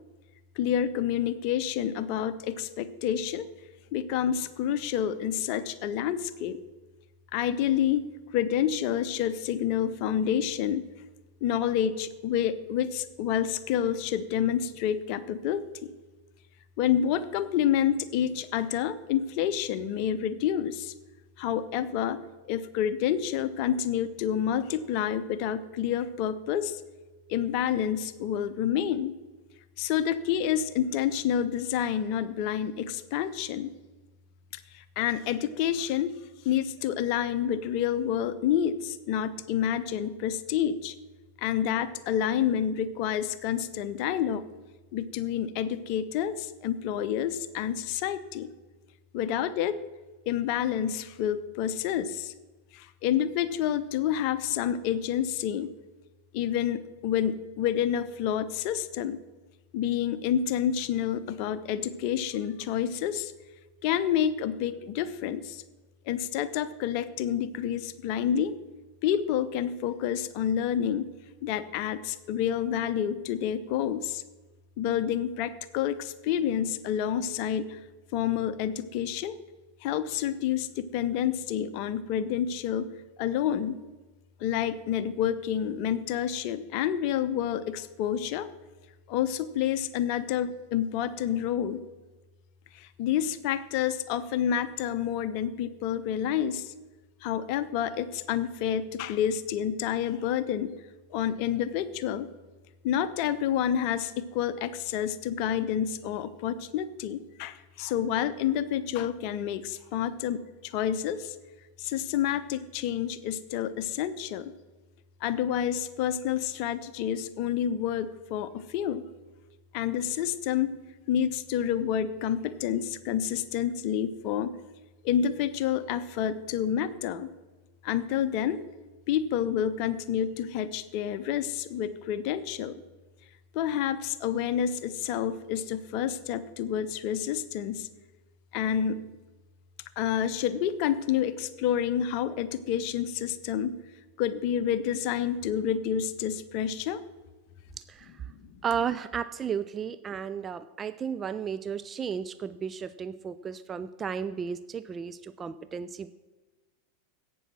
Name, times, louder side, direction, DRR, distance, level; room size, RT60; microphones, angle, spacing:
voice 1, 0.6-3.5 3.9-6.6 7.3-10.8 11.4-15.7 16.8-20.9 21.4-22.2 22.5-26.8 27.3-29.2 29.8-33.7 34.7-36.1 36.4-40.9 41.4-44.4 44.9-48.5 49.1-49.8 50.3-52.3 52.7-55.7 56.3-59.2 59.7-63.3 63.8-65.6 66.1-68.5 69.0-71.0 71.4-74.2 74.8-77.8 78.1-79.4 79.8-82.9 83.2-83.8 84.4-88.5 89.1-91.8 92.7-96.7 97.2-100.7 101.1-102.3 102.8-111.3 111.8-114.5 115.2-119.0 119.7-120.8 121.1-124.5 125.0-127.3 127.8-128.6 129.1-132.7 133.5-137.9 138.5-139.0 140.0-143.8 144.2-147.0, left 9 dB, 45° left, 13 dB, 0.7 m, -28 dB
voice 2, 148.6-156.1, right 7 dB, 20° right, 13 dB, 0.4 m, -33 dB
16.5 x 6.3 x 6.0 m, 1.2 s
figure-of-eight pair, 90°, 0 cm